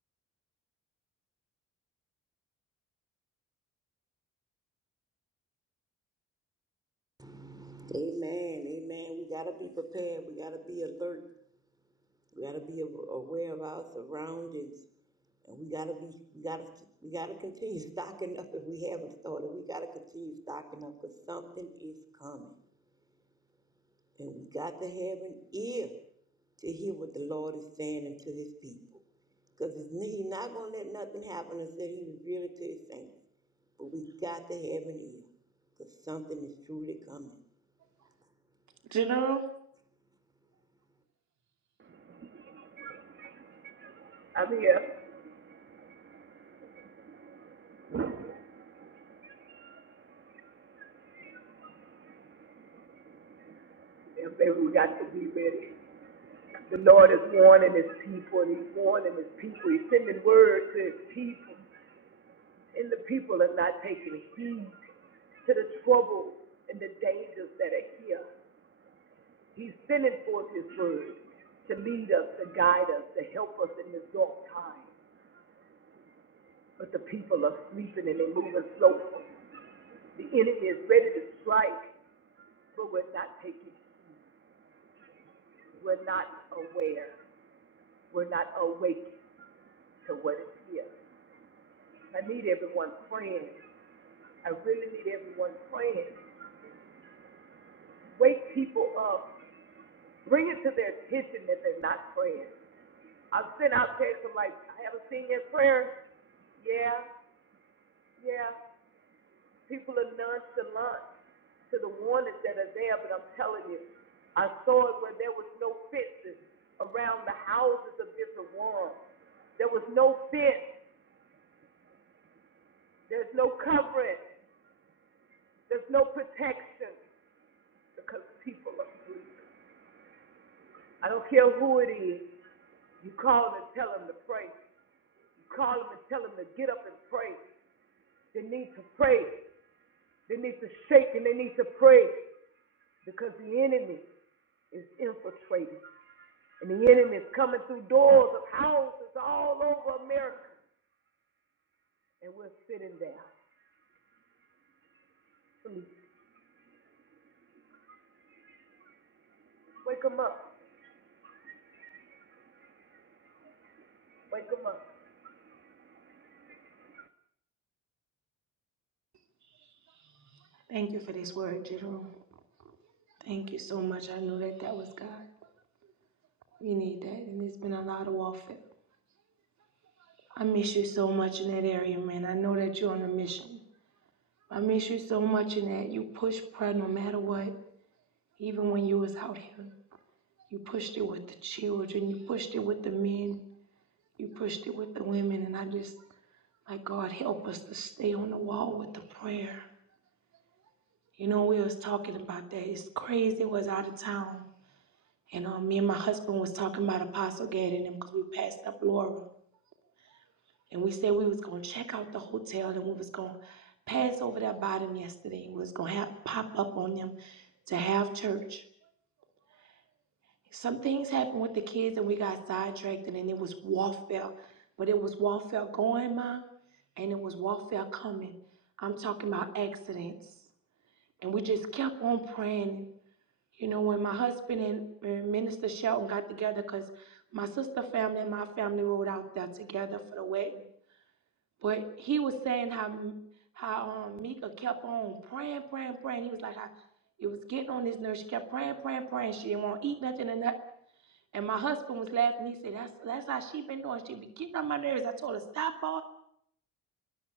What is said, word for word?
Amen. Amen. We got to be prepared. We got to be alert. We got to be aware of our surroundings. And we got to be, we got to, we got to continue stocking up if we haven't started. We got to continue stocking up because something is coming. And we got to have an ear to hear what the Lord is saying unto his people. Because he's not going to let nothing happen until he reveals it to his saints. But we got to have an ear because something is truly coming. General, I'm here. And baby, we got to be ready. The Lord is warning his people, and he's warning his people. He's sending word to his people. And the people are not taking heed to the trouble and the dangers that are here. He's sending forth his word to lead us, to guide us, to help us in this dark time. But the people are sleeping and they're moving slowly. The enemy is ready to strike, but we're not taking heed. We're not aware. We're not awake to what is here. I need everyone praying. I really need everyone praying. Wake people up. Bring it to their attention that they're not praying. I've sent out texts of like, I haven't seen your prayer. Yeah, yeah. People are nonchalant to the warnings that are there, but I'm telling you, I saw it where there was no fences around the houses of different ones. There was no fence. There's no covering. There's no protection because people are sleeping. I don't care who it is. You call them and tell them to pray. You call them and tell them to get up and pray. They need to pray. They need to shake and they need to pray because the enemy is infiltrating. And the enemy is coming through doors of houses all over America. And we're sitting there. Please. Wake them up. Wake them up. Thank you for this word, General. Thank you so much. I know that that was God. We need that, and it's been a lot of warfare. I miss you so much in that area, man. I know that you're on a mission. I miss you so much in that you push prayer no matter what. Even when you was out here, you pushed it with the children. You pushed it with the men. You pushed it with the women. And I just, my God, help us to stay on the wall with the prayer. You know, we was talking about that. It's crazy. It was out of town. And um, me and my husband was talking about Apostle Gad and them because we passed up Laura. And we said we was going to check out the hotel and we was going to pass over there by them yesterday. We was going to have pop up on them to have church. Some things happened with the kids and we got sidetracked and then it was warfare. But it was warfare going, Mom, and it was warfare coming. I'm talking about accidents. And we just kept on praying. You know, when my husband and Minister Shelton got together, because my sister family and my family rode out there together for the wedding. But he was saying how how um, Mika kept on praying, praying, praying. He was like, I, it was getting on his nerves. She kept praying, praying, praying. She didn't want to eat nothing and nothing. And my husband was laughing. He said, that's, that's how she been doing. She be getting on my nerves. I told her, stop, boy.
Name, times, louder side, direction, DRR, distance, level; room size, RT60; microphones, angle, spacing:
voice 1, 7.2-11.2 12.3-14.7 15.5-16.7 17.0-19.9 20.1-20.9 21.3-21.9 22.2-22.5 24.2-25.9 26.6-28.8 29.6-33.1 33.8-35.2 36.0-37.3, right 2 dB, 15° right, 11 dB, 4.4 m, -39 dB
voice 2, 38.9-39.4 170.7-172.1 173.2-175.3 176.6-178.6 180.3-183.6 184.5-187.5 188.4-189.7 190.5-193.4 194.2-195.9 196.7-199.7 201.2-204.4 205.3-209.2 210.7-218.6 220.5-224.3 224.8-226.5 227.0-228.3 228.8-230.1 231.2-232.9 233.6-240.6 241.6-243.1 243.6-246.7 247.2-250.5 251.3-256.0, right 7 dB, 65° right, 7 dB, 2.7 m, -32 dB
voice 3, 42.1-49.9 50.3-50.5 50.8-62.0 62.7-64.9 65.3-66.3 66.7-68.3 69.6-71.3 71.6-74.8 76.8-81.8 82.8-83.5 85.0-85.1 85.8-87.2 88.1-89.0 89.4-89.5 90.0-90.9 91.3-91.4 92.0-102.5 103.0-105.9 106.6-107.1 108.2-108.6 109.7-111.0 111.7-113.8 114.3-116.4 116.8-119.0 119.6-120.6 123.1-124.2 125.7-126.9 128.1-129.5 129.9-130.2 130.7-132.2 133.0-134.5 135.5-137.3 138.3-139.2 140.3-142.1 143.2-144.0 144.7-146.3 146.6-150.5 152.2-153.3 155.6-155.8 157.9-158.0 158.5-158.6 159.8-160.4 160.8-160.9 161.2-162.2 164.3-164.8 165.2-165.3 166.5-166.6 166.9-167.0, right 6 dB, 40° right, 10 dB, 1.5 m, -28 dB
24.0 x 18.5 x 8.2 m, 0.66 s
cardioid pair, 90°, 30 cm